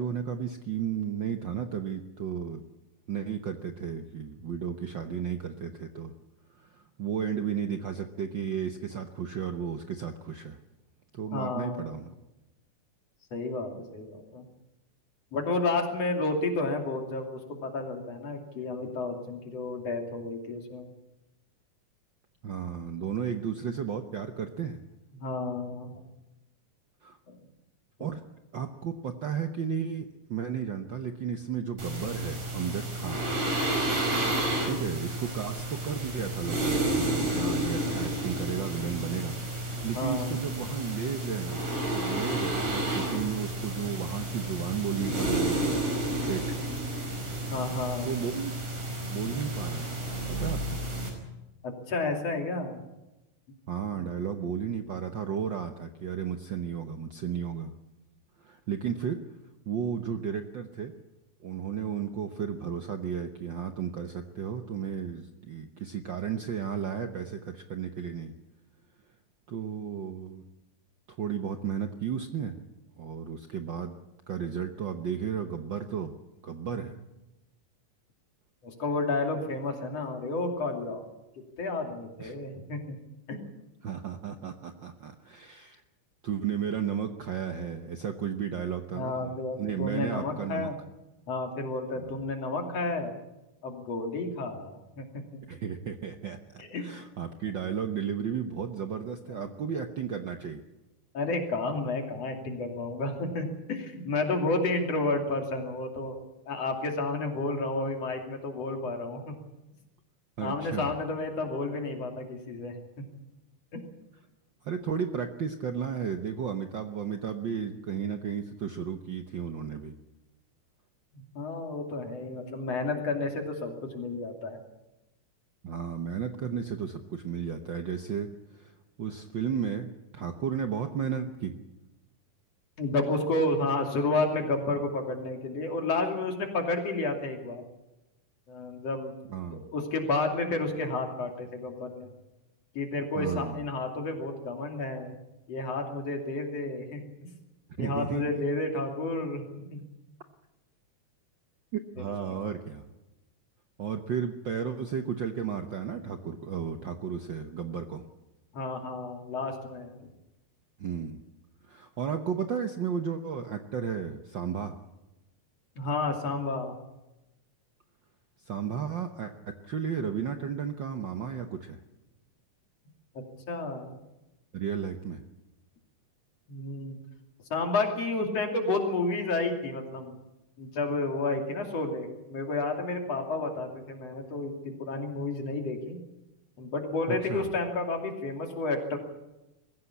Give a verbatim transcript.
होने का भी स्कीम नहीं था ना, तभी तो नहीं करते थे कि विडो की शादी नहीं करते थे, तो वो एंड भी नहीं दिखा सकते कि ये इसके साथ खुश है और वो उसके साथ खुश है, तो मारना ही पड़ा हाँ उन्हें। सही बात है, सही बात है। बट वो लास्ट में रोती तो है बहुत जब उसको पता चलता है ना कि अमिताभ बच्चन की जो डेथ हो गई थी उसमें। हाँ, दोनों एक दूसरे से बहुत प्यार करते हैं। हाँ और आपको पता है कि नहीं, मैं नहीं जानता, लेकिन इसमें जो गब्बर है अमजद खान, ठीक है, इसको कास्ट तो कर दिया था लोगों ने कि हाँ ये अच्छा एक्टिंग करेगा, विलन बनेगा, लेकिन इसको हाँ जब वहाँ ले गए ना, ले गए और शूटिंग में उसको जो वहाँ की जुबान बोलनी थी, ठेठ, हाँ वो हाँ। बोल बोल नहीं पा रहा था, पता है आपको? अच्छा ऐसा है क्या? हाँ, डायलॉग बोल ही नहीं पा रहा था, रो रहा था कि अरे मुझसे नहीं होगा, मुझसे नहीं होगा। लेकिन फिर वो जो डायरेक्टर थे, उन्होंने उनको फिर भरोसा दिया है कि हाँ तुम कर सकते हो, तुम्हें किसी कारण से यहाँ लाया है, पैसे खर्च करने के लिए नहीं। तो थोड़ी बहुत मेहनत की उसने, और उसके बाद का रिजल्ट तो आप देख ही रहे हो, गब्बर तो गब्बर है। उसका वो डायलॉग फेमस है ना, अरे ओ कालिया कितने आदमी थे। तूने मेरा नमक खाया है, ऐसा कुछ भी डायलॉग था ना। हाँ तो नहीं, तूने मैंने नमक आपका खाया। नमक हाँ फिर बोलते हैं तुमने नमक खाया है, अब गोली खा। आपकी डायलॉग डिलीवरी भी बहुत जबरदस्त है, आपको भी एक्टिंग करना चाहिए। अरे काम मैं कहाँ एक्टिंग कर पाऊंगा। मैं तो बहुत ही इंट्रोवर्ट पर्सन हूँ, वो तो आपके सामने बोल रहा हूँ अभी माइक में तो बोल पा रहा हूँ। आमने अच्छा, सामने तो मैं इतना बोल भी नहीं पाता किसी से। अरे थोड़ी प्रैक्टिस करना है, देखो अमिताभ अमिताभ भी कहीं ना कहीं से तो शुरू की थी उन्होंने भी। हाँ वो तो है ही, मतलब मेहनत करने से तो सब कुछ मिल जाता है। हाँ, मेहनत करने से तो सब कुछ मिल जाता है, जैसे उस फिल्म में ठाकुर ने बहुत मेहनत की। जब उसको, हाँ शुरुआत में गब्बर को पकड़ने के लिए, और लास्ट में उसने पकड़ भी लिया था एक बार। अ, जब हाँ उसके बाद में फिर उसके हाथ काटे थे गब्बर ने, कि तेरे को इस इन हाँ। हाथों पे बहुत घमंड है, ये हाथ मुझे दे दे। ये हाथ मुझे दे दे ठाकुर। फिर हाँ उसके, और क्या, और फिर पैरों से कुचल के मारता है ना ठाकुर को, अ, ठाकुर उसे गब्बर को। हाँ हाँ लास्ट में। हम्म। और आपको पता है इसमें वो जो एक्टर है सांभा, हाँ सांबा। सांभा एक्चुअली रवीना टंडन का मामा या कुछ है, अच्छा। रियल लाइफ में। हम्म, सांबा की उस टाइम पे बहुत मूवीज आई थी, मतलब जब वो आई थी ना शोले, मेरे को याद है मेरे पापा बताते थे, मैंने तो इतनी पुरानी मूवीज नहीं देखी, बट बोल रहे थे कि अच्छा, उस टाइम का काफी फेमस वो एक्टर।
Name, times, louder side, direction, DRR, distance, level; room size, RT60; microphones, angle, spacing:
voice 1, 0.0-2.6 3.1-6.1 6.6-10.6 11.1-12.1 22.4-24.8 27.0-27.2 28.0-28.2 28.5-33.2 34.6-45.8 46.2-46.5 48.0-48.5 49.1-50.0 50.3-50.8 53.7-57.7 58.4-59.2 59.7-60.9 61.4-68.3 69.5-70.4 71.1-72.6 73.0-74.0 74.3-76.1 76.4-77.0 82.2-82.4 83.8-85.8 86.2-89.3 89.6-90.7 92.0-92.1 95.5-100.6 110.4-110.9 114.6-119.9 125.6-128.7 129.0-131.5 139.3-139.6 143.1-143.6 147.8-148.4 151.7-152.9 153.8-158.0 160.8-161.2 161.6-164.8 168.4-171.8 174.5-175.2 187.1-187.5, right 7 dB, 85° right, 6 dB, 1.0 m, -33 dB
voice 2, 11.3-12.0 13.3-14.4 15.3-20.9 25.1-25.9 27.3-27.4 39.9-40.6 47.5-48.2 51.6-52.8 76.8-76.9 78.6-81.1 81.6-83.0 83.3-83.4 88.9-90.8 91.3-93.2 93.6-95.2 96.6-96.9 99.3-99.5 101.1-106.2 106.5-109.4 110.4-112.8 113.7-113.8 121.1-124.6 132.8-137.6 138.5-139.1 139.5-142.1 142.8-145.2 145.5-147.0 147.8-149.8 152.0-152.5 158.5-160.1 165.8-166.8 173.2-174.0 176.5-177.0 177.5-180.2 180.6-186.0 186.6-189.0, left 2 dB, 55° left, 3 dB, 3.7 m, -31 dB
sound 1, 31.8-51.1, right 1 dB, 60° right, 6.4 m, -31 dB
22.0 x 15.5 x 8.4 m, 0.99 s
omnidirectional pair, 3.6 m